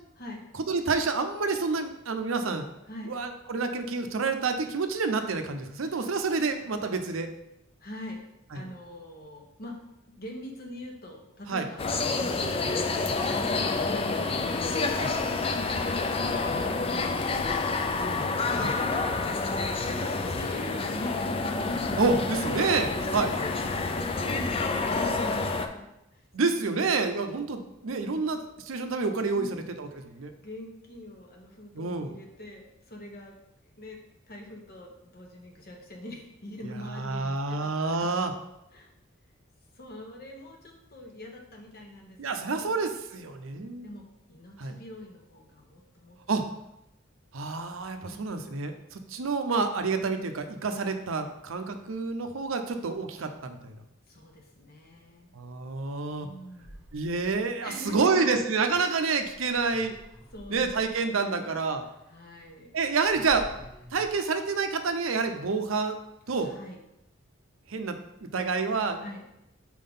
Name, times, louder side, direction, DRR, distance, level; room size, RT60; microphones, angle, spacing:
voice 1, 0.7-2.6 3.1-7.3 8.5-8.6 11.5-11.7 15.0-15.1 18.6-18.7 22.0-22.9 23.1-23.3 26.3-29.9 30.1-30.3 31.7-32.1 36.9-38.3 42.2-43.9 44.6-44.7 46.3-46.4 47.3-53.8 55.3-56.3 56.9-59.9 60.5-61.8 62.7-63.4 63.9-66.0 66.3-66.5 67.7-67.9 68.3-69.0, right 4 dB, 80° right, 7 dB, 0.6 m, -28 dB
voice 2, 7.8-8.2 8.5-9.8 10.1-12.1 12.5-15.1 15.6-16.1 16.5-17.3 19.2-21.4 22.3-26.2 26.5-26.7 29.3-29.6 30.4-33.4 33.8-34.0 34.3-38.1 38.7-38.9 39.7-42.7 43.8-44.0 44.3-46.4 48.0-48.8 51.6-51.9 54.1-55.3 56.2-56.8 57.6-58.5 60.3-61.5 62.1-62.7 66.4-66.8 69.0-69.3, left 1 dB, 50° left, 2 dB, 1.0 m, -43 dB
sound 1, 11.8-25.7, left 3 dB, 30° left, 0.4 m, -28 dB
sound 2, 56.6-57.7 59.2-60.9 61.8-62.1 62.4-62.5 62.9-64.1, equal, 5° right, 1.6 m, -49 dB
4.6 x 3.8 x 5.4 m, 0.85 s
head